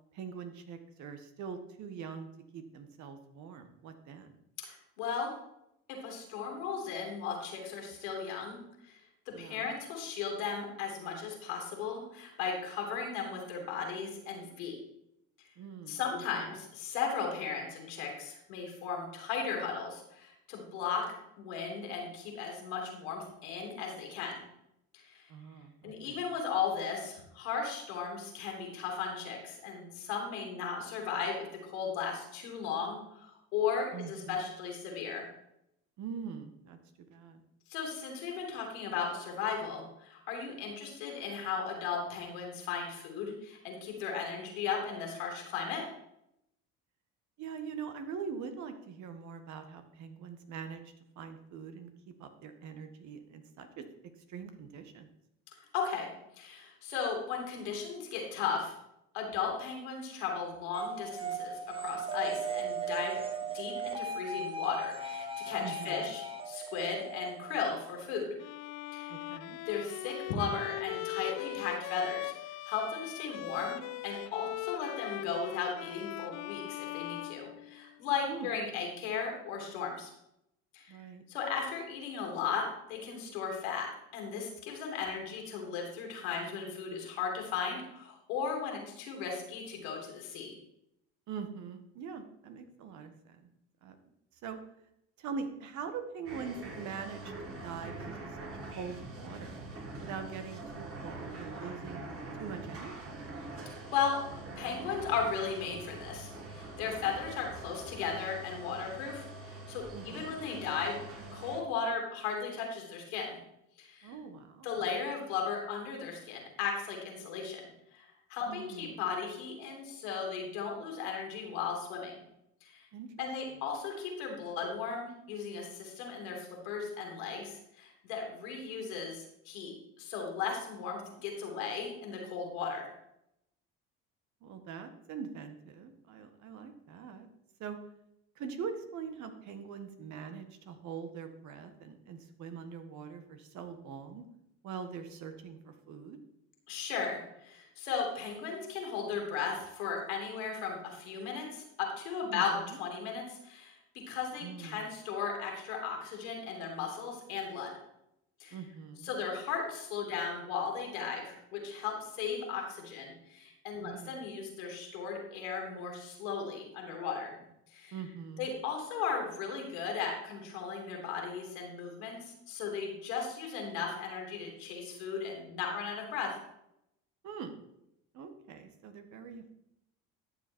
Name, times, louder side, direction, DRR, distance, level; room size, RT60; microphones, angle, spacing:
voice 1, 0.1-2.3 2.5-4.4 9.3-9.7 15.6-16.5 25.3-26.2 33.9-34.5 36.0-36.8 37.1-37.4 47.4-53.8 54.3-55.1 65.6-66.1 69.1-69.6 78.3-78.5 80.9-81.2 91.3-93.5 93.8-94.0 94.4-94.6 95.2-98.5 98.7-99.5 100.0-102.0 102.4-102.9 106.9-107.2 109.9-110.4 114.0-114.7 118.5-119.0 122.9-123.3 134.4-137.3 137.6-137.8 138.3-144.2 144.6-146.2 152.3-152.8 154.4-154.8 158.5-159.1 163.8-164.2 167.9-168.5 177.2-177.6 178.1-179.5, right 6 dB, 65° right, 8 dB, 1.7 m, -43 dB
voice 2, 4.6-5.3 5.9-9.0 9.3-14.7 15.9-21.1 21.4-24.4 24.9-25.2 25.8-35.2 37.7-45.8 55.7-58.7 59.1-63.2 63.5-68.4 68.9-69.2 69.7-80.1 80.7-81.0 81.3-90.6 103.9-104.2 104.6-111.0 111.3-113.4 113.8-114.1 114.6-117.6 117.9-118.0 118.3-122.2 122.6-122.9 123.2-132.9 146.7-157.7 158.4-158.5 159.0-167.3 167.7-167.9 168.4-176.3, left 6 dB, 85° left, 1 dB, 3.1 m, -36 dB
sound 1, 60.7-68.2, right 3 dB, 15° right, 1.7 m, -38 dB
Bowed string instrument, 68.4-78.1, left 17 dB, 55° left, 0.5 m, -40 dB
sound 2, 96.3-111.6, right 2 dB, 45° right, 3.3 m, -44 dB
13.0 x 7.2 x 4.6 m, 0.80 s
supercardioid pair, 75°, 32 cm